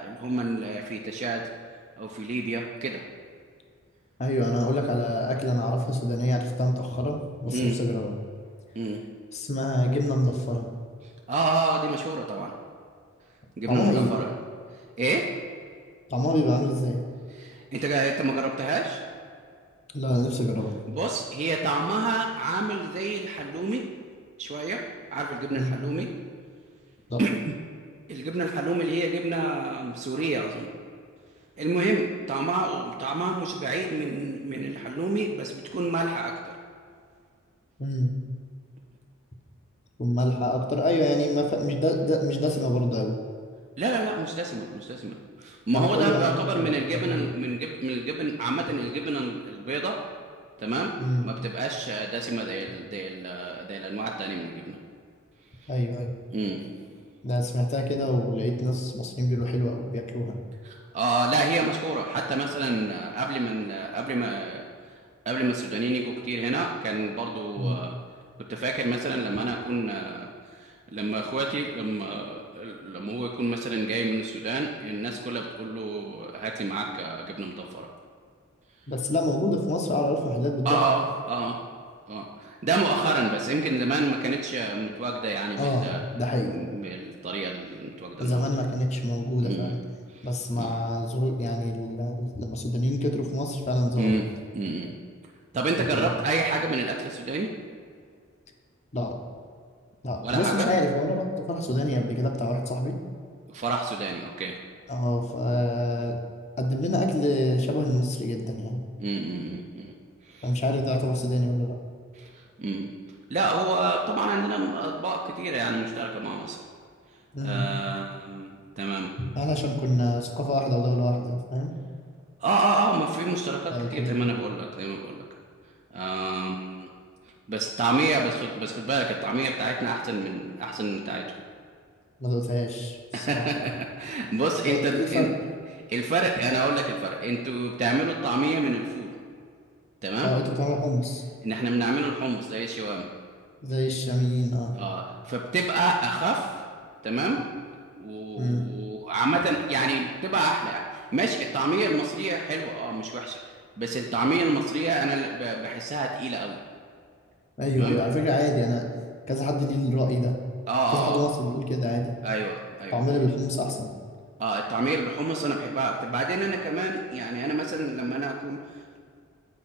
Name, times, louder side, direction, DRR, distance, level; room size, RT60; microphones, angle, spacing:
voice 1, 0.0-1.5 2.0-3.0 7.5-7.8 8.8-9.0 11.3-12.5 13.6-14.2 15.0-15.3 17.4-19.0 20.9-23.8 24.4-24.8 25.1-26.1 27.2-27.5 28.1-30.7 31.6-36.5 43.8-50.0 50.6-50.9 51.2-54.8 55.6-55.7 56.3-56.9 60.6-64.7 65.3-68.0 68.5-70.3 70.5-77.9 80.6-81.6 82.1-86.0 86.5-88.4 89.4-89.7 90.1-90.3 90.6-90.7 94.0-95.0 95.5-97.5 100.2-100.7 103.5-104.6 109.0-109.9 110.3-110.5 112.2-112.9 113.3-116.6 117.4-119.1 122.4-125.2 125.9-126.9 127.5-131.2 133.1-135.3 135.9-139.1 140.0-140.3 141.4-143.1 144.8-146.6 147.0-147.4 148.0-153.4 153.8-156.6 157.8-158.0 160.7-161.2 162.2-163.0 164.4-169.0, right 3 dB, 35° right, 1 dB, 0.4 m, -28 dB
voice 2, 4.2-8.1 9.3-10.7 13.7-14.1 16.1-17.0 19.9-20.8 25.6-25.7 27.1-27.2 37.8-38.1 40.0-43.2 45.7-47.3 51.0-51.2 55.7-56.1 57.2-60.4 67.6-67.8 78.9-80.8 85.6-86.6 88.2-89.8 90.2-94.2 95.8-96.1 98.9-99.2 100.0-103.0 104.9-106.2 106.6-108.8 110.4-111.8 117.3-117.6 119.3-121.7 123.7-124.3 132.2-133.6 134.7-135.3 140.2-141.2 143.6-144.7 148.4-148.6 157.6-158.9 159.3-160.3 160.9-162.1 162.9-163.9, left 1 dB, 35° left, 4 dB, 0.7 m, -26 dB
7.7 x 4.8 x 4.2 m, 2.1 s
head